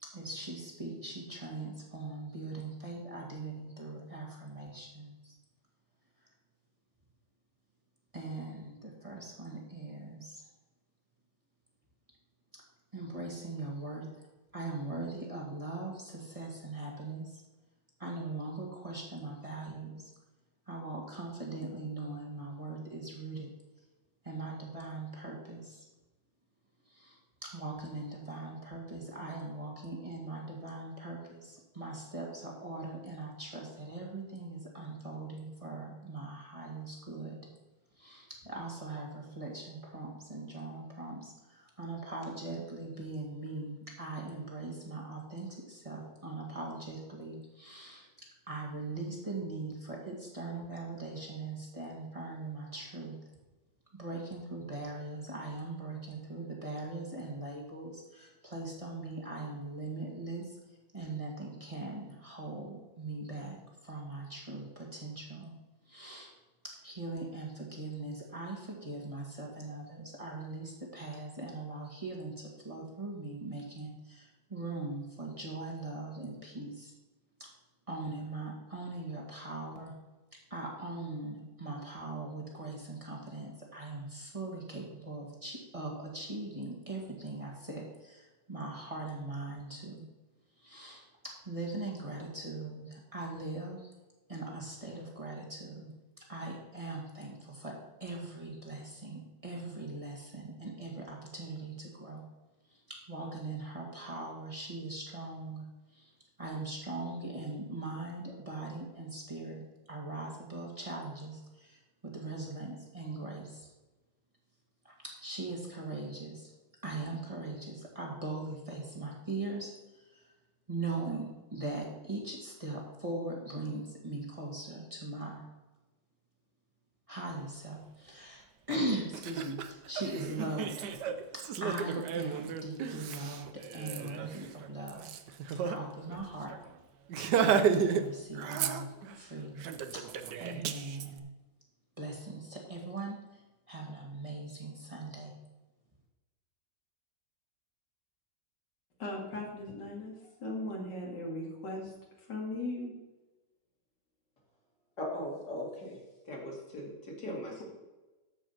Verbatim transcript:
As she speaks, she transforms, building faith identity through affirmations. And the first one is embracing your worth. I am worthy of love, success, and happiness. I no longer question my values. I walk confidently knowing my worth is rooted in my divine purpose. Walking in divine purpose. I am walking in my divine purpose. My steps are ordered and I trust that everything is unfolding for my highest good. I also have reflection prompts and journal prompts. Unapologetically being me. I embrace my authentic self unapologetically. I release the need for external validation and stand firm in my truth. Breaking through barriers. I am breaking through the barriers and labels placed on me. I am limitless and nothing can hold me back from my true potential. Healing and forgiveness. I forgive myself and others. I release the past and allow healing to flow through me, making room for joy, love, and peace. Owning my, owning your power. I own my power with grace and confidence. I am fully capable of, of achieving everything I set my heart and mind to. Living in gratitude. I live in a state of gratitude. I am thankful for every blessing, every lesson, and every opportunity to grow. Walking in her power, she is strong. I am strong in mind, body, and spirit. I rise above challenges with resilience and grace. She is courageous. I am courageous. I boldly face my fears, knowing that each step forward brings me closer to my highest self. Excuse me. She is loved. I am deeply loved and worthy of love. I open my heart. Receive love freely. Amen. Blessings to everyone. Have an amazing Sunday. Uh, Prophetess Nina, someone had a request from you. Oh, oh, okay. That was to, to tell my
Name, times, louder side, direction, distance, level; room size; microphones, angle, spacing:
voice 1, 0.0-5.4 8.1-10.4 12.5-12.6 12.9-14.2 14.5-17.4 18.0-20.1 20.7-23.5 24.2-25.9 26.9-37.5 38.0-48.1 48.5-53.2 53.9-60.6 60.9-65.5 65.9-66.3 66.6-76.9 77.4-77.5 77.9-79.9 80.5-90.0 90.6-93.9 94.3-97.8 98.0-102.3 102.7-106.1 106.4-113.7 114.8-116.5 116.8-120.3 120.7-125.4 127.1-130.9 131.3-135.1 135.5-136.5 137.2-138.9 139.1-140.0 140.4-141.3 142.0-143.4 143.7-145.4, right 2 dB, 20° right, 2.0 m, -40 dB
Laughter, 128.7-128.8 129.1-135.8 136.1-136.2 136.5-136.7 137.1-138.1 138.3-139.2 139.6-141.1, right 7 dB, 80° right, 1.3 m, -33 dB
voice 2, 149.0-152.9, left 1 dB, 85° left, 3.0 m, -38 dB
voice 3, 155.0-156.0 156.3-156.9 157.2-157.6, left 1 dB, 70° left, 3.1 m, -38 dB
13.0 x 5.1 x 5.7 m
omnidirectional pair, 1.8 m